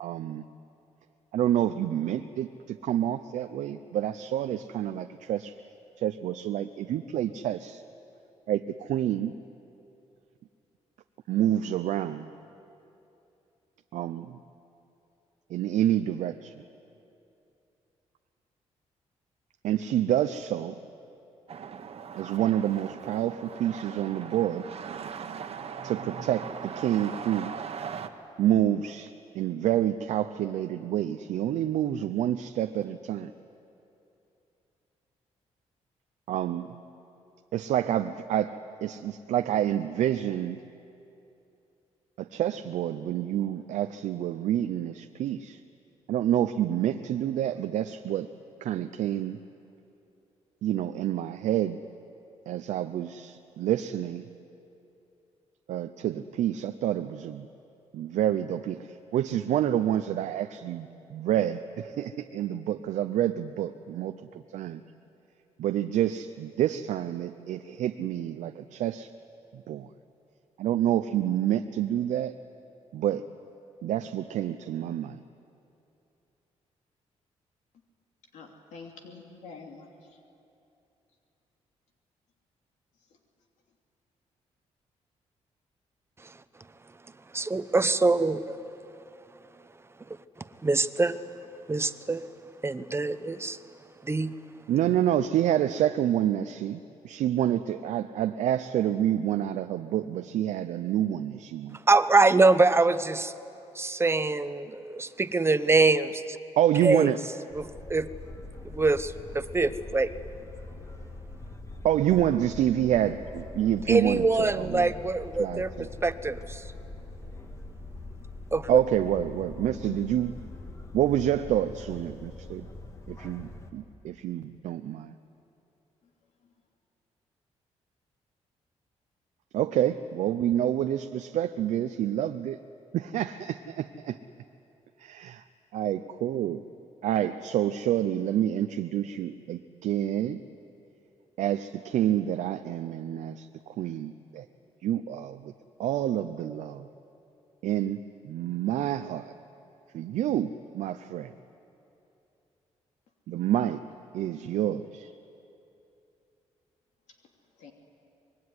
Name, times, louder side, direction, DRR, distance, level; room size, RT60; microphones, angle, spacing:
voice 1, 0.0-0.4 1.3-5.5 6.0-7.8 8.5-9.3 11.3-12.3 13.9-14.4 15.5-16.6 19.6-20.7 22.1-24.7 25.8-27.5 28.4-33.3 36.3-36.7 37.5-40.6 42.2-45.6 46.1-48.3 48.6-49.4 50.6-51.8 52.5-54.2 55.7-57.5 57.9-64.2 64.5-64.8 65.6-69.1 69.5-69.9 70.6-72.3 72.9-73.2 73.8-75.2 94.7-101.8 106.6-107.2 111.8-114.9 115.4-115.9 118.7-120.3 120.9-122.7 123.1-125.2 129.5-132.6 132.9-134.2 135.0-135.4 135.7-136.6 137.0-140.4 141.4-144.5 144.8-145.5 145.8-146.9 147.6-148.0 148.2-149.3 149.9-151.3 153.3-153.8 154.1-155.1, right 11 dB, 85° right, 8 dB, 0.6 m, -28 dB
sound 1, 21.5-28.1, right 7 dB, 55° right, 1.4 m, -39 dB
voice 2, 78.3-79.9 119.9-120.1 157.6-157.7, left 5 dB, 85° left, 2 dB, 2.9 m, -44 dB
voice 3, 87.3-88.5 90.1-90.2 90.6-91.2 91.7-92.2 92.6-93.6 94.0-94.3 101.9-103.3 103.7-106.4 106.8-107.1 107.5-108.1 108.6-110.1 113.9-116.6 118.5-118.7, right 3 dB, 20° right, 12 dB, 0.9 m, -24 dB
sound 2, 107.5-123.7, left 2 dB, 25° left, 2.0 m, -43 dB
25.0 x 21.5 x 9.7 m, 2.8 s
cardioid pair, 100°, 12 cm